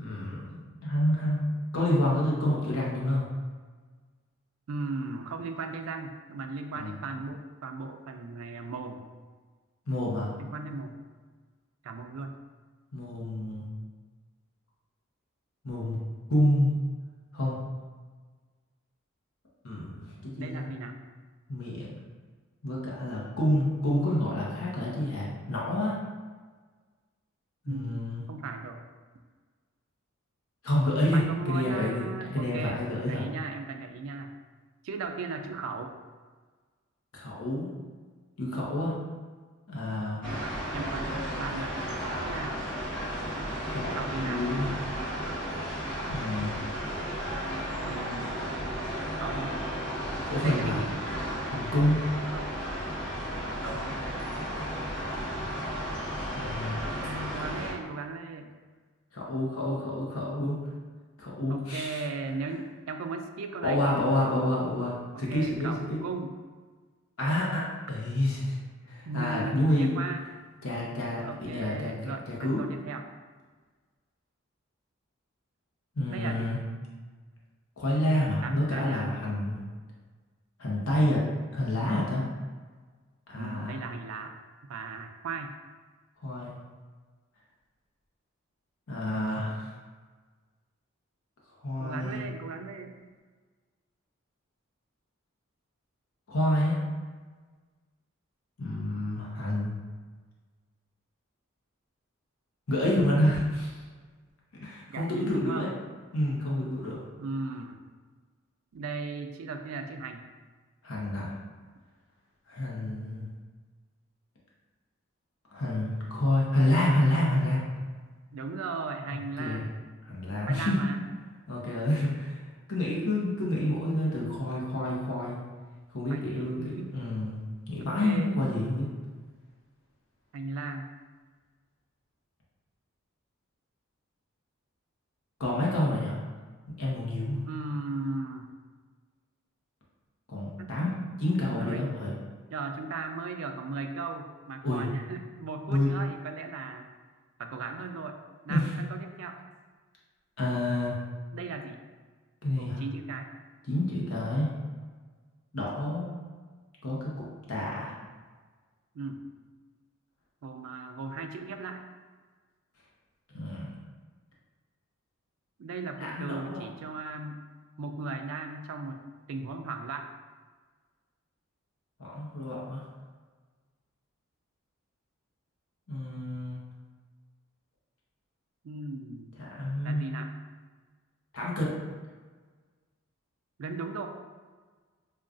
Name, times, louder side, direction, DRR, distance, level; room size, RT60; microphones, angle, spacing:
voice 1, 0.0-1.4 1.7-3.3 6.8-7.0 9.9-10.3 12.9-13.7 15.6-16.0 16.3-16.7 17.3-17.6 19.6-20.7 21.5-21.9 22.6-26.0 27.6-28.2 30.6-32.1 32.3-33.2 37.1-37.7 38.4-38.9 39.7-40.2 43.6-44.7 46.1-46.5 50.2-50.8 51.5-52.1 56.3-56.8 59.1-60.6 61.2-62.0 63.6-66.0 67.2-68.6 68.9-69.9 70.6-72.0 72.3-72.6 76.0-76.6 77.8-79.6 80.6-81.2 81.5-82.2 83.3-83.8 86.2-86.5 88.9-89.7 91.6-92.2 96.3-96.8 98.6-99.8 102.7-103.8 104.5-105.7 106.1-107.0 110.8-111.3 112.5-113.3 115.5-117.6 119.1-119.6 120.1-120.8 121.5-122.4 122.7-125.4 125.9-127.4 127.7-128.9 135.4-136.2 136.7-137.4 140.3-140.9 141.2-142.1 144.6-144.9 145.7-145.9 148.5-148.7 150.4-150.9 152.4-152.8 153.7-154.5 155.5-156.1 156.8-157.1 157.5-157.9 163.3-163.7 166.0-166.6 172.0-172.8 175.9-176.6 179.4-180.1 181.3-181.8, left 1 dB, 80° left, -4 dB, 0.8 m, -28 dB
voice 2, 4.7-9.0 10.4-11.0 11.8-12.4 20.4-21.0 27.7-28.0 28.3-28.8 31.1-32.8 33.1-34.4 34.8-36.0 40.2-42.6 43.8-44.4 47.8-48.6 49.2-49.6 50.4-51.0 52.2-52.5 53.6-54.0 57.0-58.5 61.5-64.0 65.1-66.3 69.1-70.2 71.2-73.0 76.1-76.5 78.3-79.1 83.4-84.4 84.7-85.5 91.8-93.0 104.9-105.7 107.2-107.8 108.7-110.3 118.3-119.7 120.5-121.0 126.1-126.9 127.8-128.4 130.3-130.9 137.5-138.5 140.6-140.8 141.6-141.9 142.5-146.9 147.4-148.2 148.4-149.4 151.3-151.8 152.6-153.3 158.9-159.2 160.4-161.8 165.6-167.4 167.8-170.1 178.6-179.3 179.8-180.3 183.6-184.1, right 4 dB, 85° right, 6 dB, 0.3 m, -37 dB
sound 1, 40.2-57.7, equal, 5° left, 1.0 m, -34 dB
5.0 x 2.3 x 2.4 m, 1.4 s
head